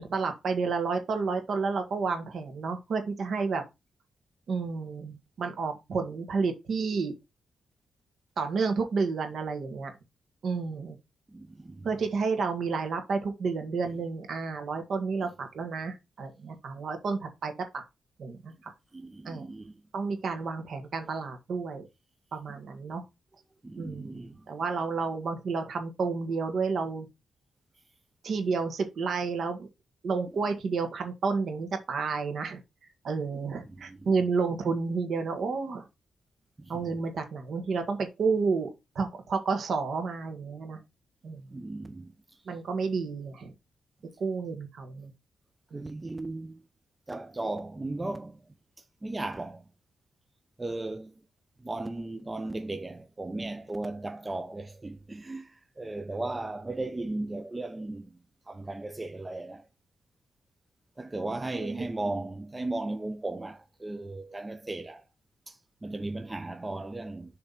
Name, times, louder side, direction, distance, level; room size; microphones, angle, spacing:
voice 1, 0.0-3.6 4.5-7.1 8.4-9.9 10.4-10.9 11.8-17.8 18.2-18.7 19.2-19.5 19.9-21.9 22.3-23.0 23.8-27.1 28.2-29.7 30.0-32.6 33.0-35.9 36.7-40.8 41.2-41.6 42.4-43.5 44.2-45.1 45.7-45.8 61.6-61.9, right 4 dB, 65° right, 1.6 m, -31 dB
voice 2, 11.3-11.9 18.9-19.7 23.6-24.5 33.9-34.0 36.6-36.7 41.5-42.1 45.7-46.6 47.1-48.4 49.0-49.6 50.6-51.1 51.6-58.1 58.5-59.7 61.0-65.0 65.5-67.4, right 2 dB, 15° right, 0.5 m, -36 dB
7.0 x 3.4 x 5.7 m
wide cardioid pair, 120°, 0 cm